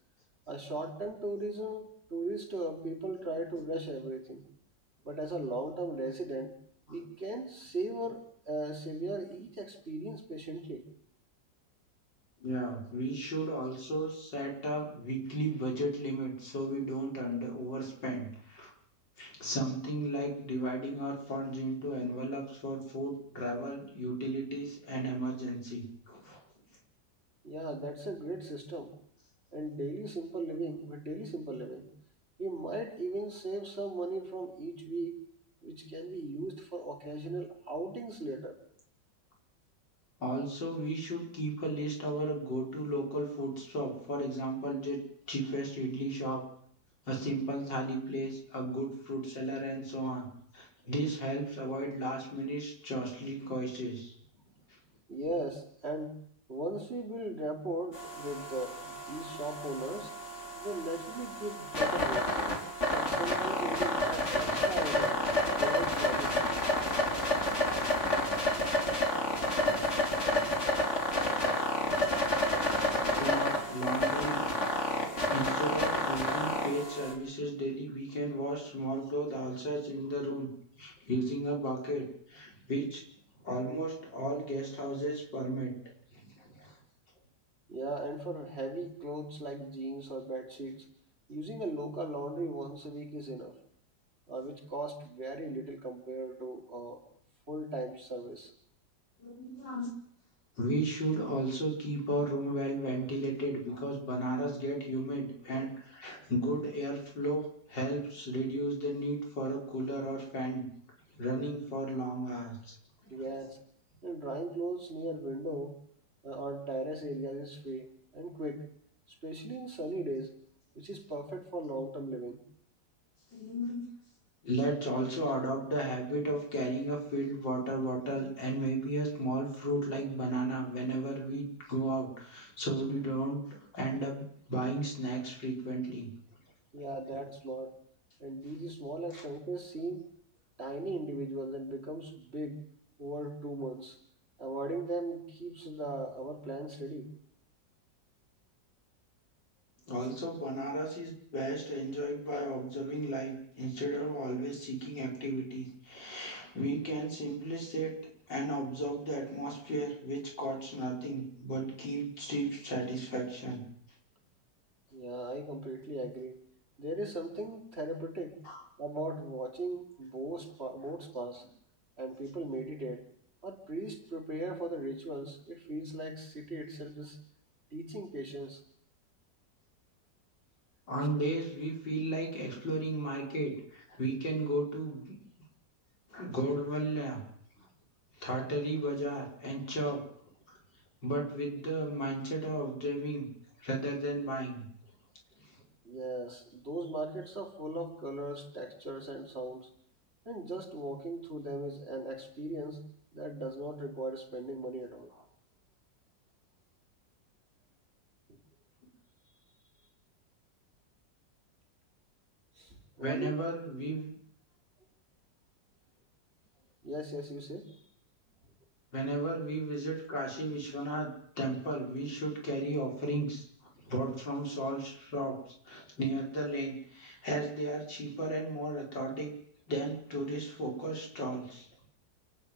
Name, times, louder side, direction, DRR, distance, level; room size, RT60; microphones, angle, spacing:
voice 1, 0.5-4.4 5.0-6.5 6.9-10.9 27.4-28.9 29.5-31.9 32.4-35.1 35.6-38.6 55.1-56.2 56.5-60.1 60.5-62.4 62.9-65.3 65.6-66.5 87.7-90.8 91.3-93.5 94.3-97.0 97.5-98.5 113.1-113.6 114.0-115.8 116.2-118.6 119.1-120.3 120.7-122.4 136.7-137.7 138.2-140.1 140.6-142.6 143.0-144.0 144.4-147.1 164.9-166.4 166.8-168.3 168.8-171.4 172.0-173.1 173.4-177.2 177.7-178.6 195.8-199.7 200.2-205.1 212.6-213.3 216.8-217.8, right 2 dB, 35° right, 3 dB, 3.2 m, -38 dB
voice 2, 12.4-18.7 19.2-26.4 40.2-45.0 45.3-46.4 47.1-50.3 50.5-54.1 54.7-54.8 73.2-74.4 74.7-80.5 80.8-83.0 83.4-85.7 86.1-86.8 99.2-99.9 100.6-110.7 111.2-112.8 123.3-123.9 124.4-136.1 139.1-139.2 149.9-157.9 158.3-163.6 168.4-168.6 180.9-185.1 186.1-187.2 188.2-190.0 191.0-193.3 193.6-194.7 195.5-195.6 213.0-214.1 218.9-223.4 223.8-225.4 225.7-229.3 229.7-231.7, right 1 dB, 80° left, 0 dB, 6.0 m, -34 dB
sound 1, 57.9-77.1, left 1 dB, 40° left, 4.3 m, -30 dB
28.5 x 9.8 x 9.3 m, 0.63 s
omnidirectional pair, 1.9 m